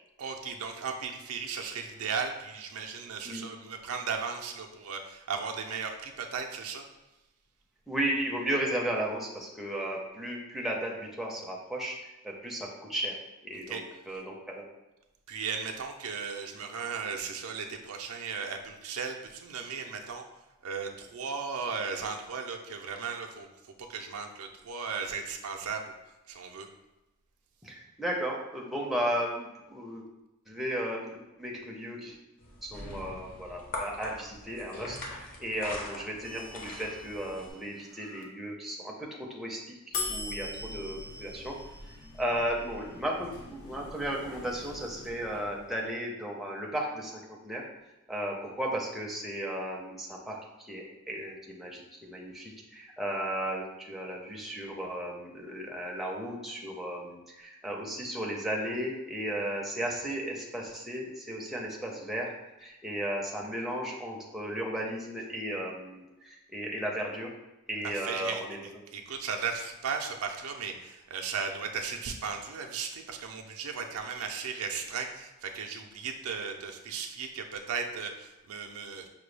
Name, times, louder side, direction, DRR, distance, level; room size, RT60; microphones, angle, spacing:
voice 1, 0.2-6.8 13.5-13.8 14.1-14.2 15.3-20.2 20.6-25.9 26.3-26.7 67.8-68.4 68.9-79.1, right 5 dB, 75° right, 3 dB, 0.5 m, -36 dB
voice 2, 7.9-13.2 13.4-14.6 27.6-30.0 30.5-32.2 32.6-41.6 42.1-47.6 48.1-62.3 62.6-67.3 67.7-68.6, right 1 dB, ahead, -2 dB, 0.5 m, -35 dB
sound 1, 32.4-37.5, left 1 dB, 40° left, 0.7 m, -42 dB
sound 2, 36.2-38.2 39.9-45.9, left 2 dB, 75° left, 0.6 m, -42 dB
5.8 x 2.2 x 3.2 m, 1.0 s
head